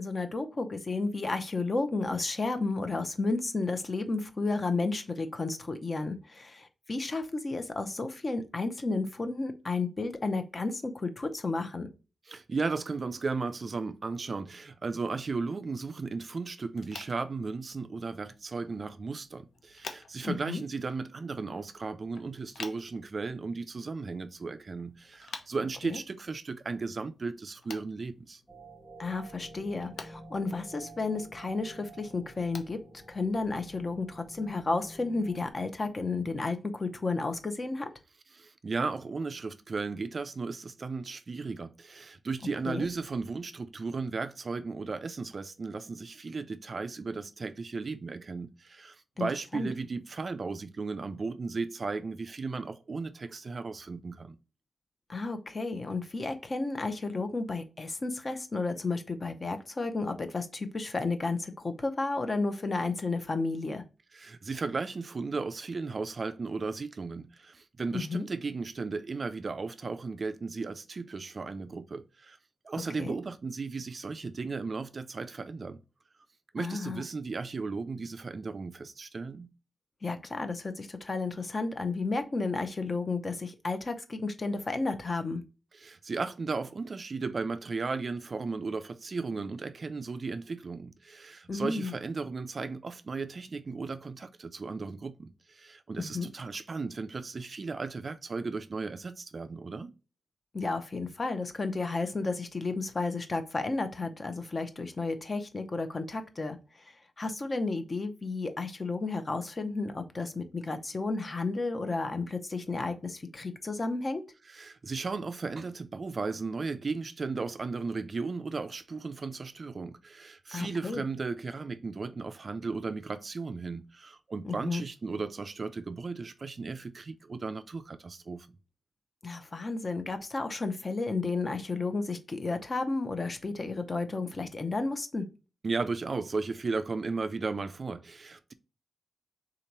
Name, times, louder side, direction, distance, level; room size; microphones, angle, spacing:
voice 1, 0.0-11.9 20.2-20.6 25.8-26.0 29.0-32.8 33.1-37.9 42.6-42.9 49.2-49.7 55.1-63.8 67.9-68.3 73.0-73.2 76.6-77.0 80.0-85.4 91.5-91.9 96.0-96.3 100.5-114.2 120.5-121.0 124.4-124.8 129.2-135.3, left 3 dB, 30° left, 0.7 m, -32 dB
voice 2, 12.3-28.4 38.3-54.4 64.1-72.4 72.6-75.8 76.5-79.5 85.7-99.9 114.5-128.5 135.6-138.5, right 4 dB, 40° right, 0.3 m, -35 dB
sound 1, 16.7-34.0, left 5 dB, 70° left, 0.7 m, -51 dB
sound 2, 28.5-35.5, right 1 dB, 15° right, 0.9 m, -49 dB
3.8 x 2.8 x 4.6 m
wide cardioid pair, 140°, 0 cm